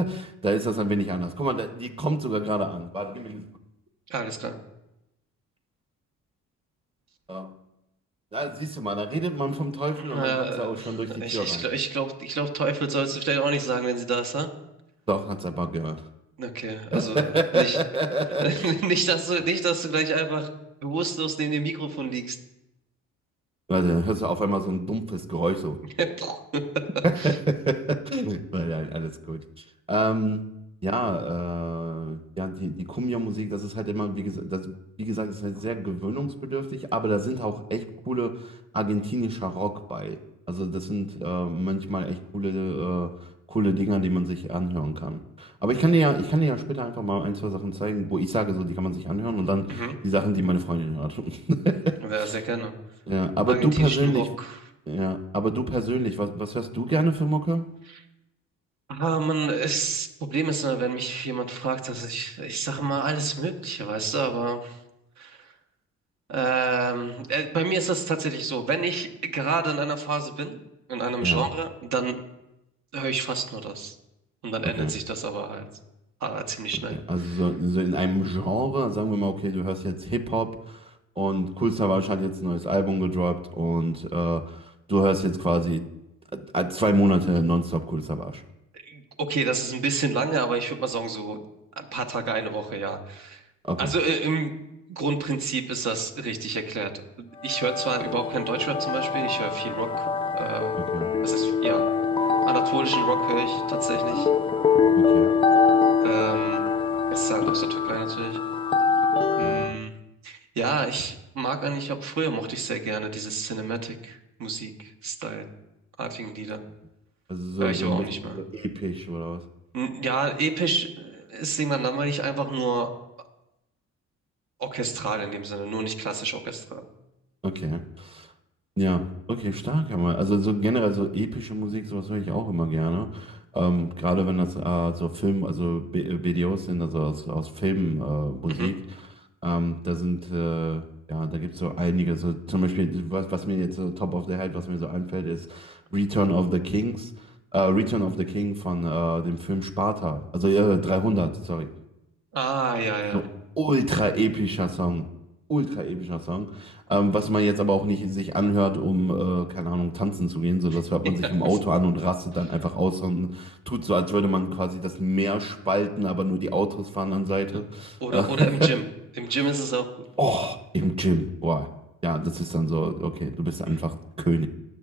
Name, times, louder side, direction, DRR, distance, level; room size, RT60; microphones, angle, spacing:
voice 1, 0.0-3.5 7.3-7.5 8.3-11.6 15.1-16.1 16.9-18.7 23.7-25.8 27.0-29.4 29.9-30.5 30.8-40.2 40.5-43.1 43.5-52.4 53.1-54.3 54.9-57.6 71.2-71.5 74.8-74.9 77.1-80.8 81.2-85.9 86.3-88.4 93.6-93.9 100.9-101.1 105.0-105.3 109.4-109.7 117.3-119.4 127.4-128.3 128.8-138.7 139.4-147.1 147.5-151.7 153.1-153.3 153.6-155.1 155.5-168.8 170.2-171.7 172.0-174.5, right 1 dB, 20° right, 7 dB, 0.9 m, -26 dB
voice 2, 4.1-4.5 10.0-14.5 16.4-17.8 18.4-20.5 20.8-22.4 26.0-26.8 27.2-27.4 49.7-49.9 52.0-52.7 53.5-54.6 57.9-58.0 58.9-64.8 65.2-65.5 66.3-70.6 70.9-72.2 72.9-73.9 74.4-75.7 76.2-77.4 88.7-91.5 91.8-93.4 93.8-94.5 94.9-96.9 97.2-100.1 100.3-100.7 101.2-101.8 102.4-104.3 106.0-106.6 107.1-108.4 109.3-109.9 110.2-115.4 116.0-116.6 117.6-118.4 119.7-122.9 124.6-126.8 138.5-138.7 152.3-153.2 160.7-160.8 168.0-168.8 169.2-169.9 173.7-173.8, right 4 dB, 65° right, 6 dB, 1.2 m, -28 dB
sound 1, 97.4-109.8, left 5 dB, 20° left, 0.3 m, -23 dB
20.5 x 7.2 x 2.4 m, 0.90 s
cardioid pair, 90°, 30 cm